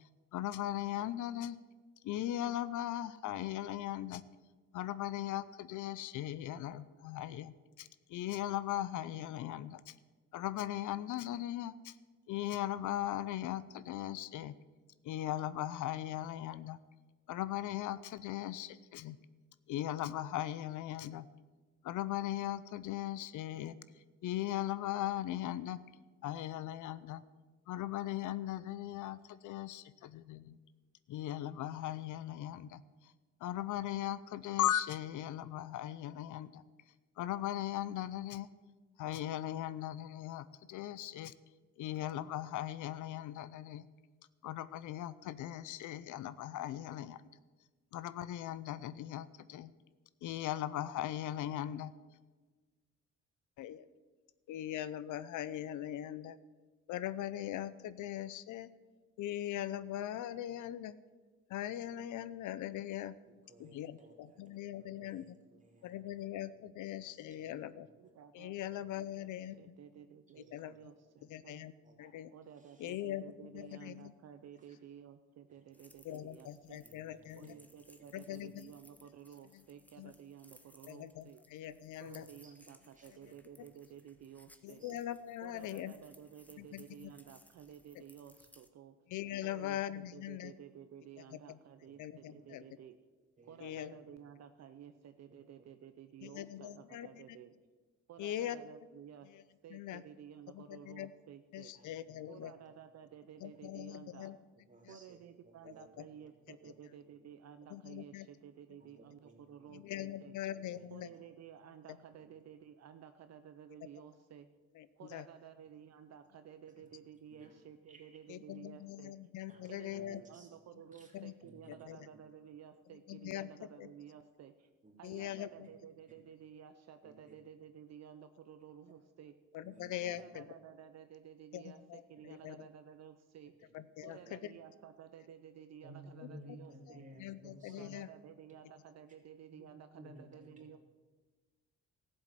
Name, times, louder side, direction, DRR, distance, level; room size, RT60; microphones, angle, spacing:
voice 1, 0.3-1.6 2.0-4.2 4.7-9.9 10.3-12.0 12.3-14.5 15.0-16.8 17.3-19.2 19.7-21.3 21.8-23.8 24.2-25.8 26.2-27.2 27.7-30.6 31.1-32.8 33.4-36.6 37.2-38.5 39.0-41.3 41.8-43.9 44.4-47.2 47.9-49.7 50.2-51.9 53.6-53.8 54.5-56.4 56.9-58.7 59.2-60.9 61.5-63.2 63.6-65.4 65.8-67.9 68.3-69.6 70.5-70.7 71.3-71.7 72.0-72.3 72.8-73.2 73.5-74.1 76.0-77.5 78.1-78.7 80.0-80.1 80.9-82.3 84.6-85.9 86.6-87.1 89.1-90.5 91.3-91.4 92.0-92.6 93.6-93.9 96.2-97.2 98.2-98.6 99.7-100.0 100.5-101.1 101.5-102.5 103.4-104.4 107.7-108.3 109.7-111.1 114.8-114.9 115.1-115.2 118.3-120.2 121.1-121.3 121.7-122.0 123.1-123.5 123.8-123.9 125.0-125.7 129.5-130.4 131.5-131.6 131.9-132.6 133.7-134.4 136.9-138.1, left 12 dB, 80° left, 16 dB, 0.6 m, -39 dB
voice 2, 63.3-66.2 66.8-67.5 67.8-67.9 68.6-68.8 69.5-69.6 70.3-70.8 71.8-72.1 72.6-72.9 75.5-75.6 76.8-77.6 78.4-78.5 82.0-82.5 82.9-83.3 84.8-85.0 86.7-86.8 91.9-92.5 93.4-93.8 96.8-97.1 98.2-98.4 101.7-102.5 104.7-105.2 105.4-106.2 106.6-106.8 108.8-109.8 110.2-110.3 110.5-110.9 112.2-112.3 117.3-117.5 117.9-118.0 119.5-120.5 120.9-121.1 121.4-121.7 122.1-122.2 124.8-125.4 127.0-127.3 129.6-130.4 134.1-134.3 135.8-137.9 139.6-139.7 140.0-140.6, right 1 dB, 25° right, 0 dB, 3.3 m, -58 dB
voice 3, 68.0-71.6 72.3-76.8 77.3-81.4 82.0-84.8 85.4-89.0 89.4-93.0 93.4-97.5 98.1-99.3 99.6-101.9 102.3-104.3 104.9-110.4 110.9-114.5 115.0-119.1 119.7-124.7 125.0-129.4 130.0-133.7 134.0-137.1 137.7-140.8, right 9 dB, 60° right, 9 dB, 0.7 m, -54 dB
sound 1, 75.7-88.7, left 1 dB, 5° left, 1.0 m, -64 dB
13.5 x 7.7 x 7.6 m, 1.3 s
cardioid pair, 90°, 30 cm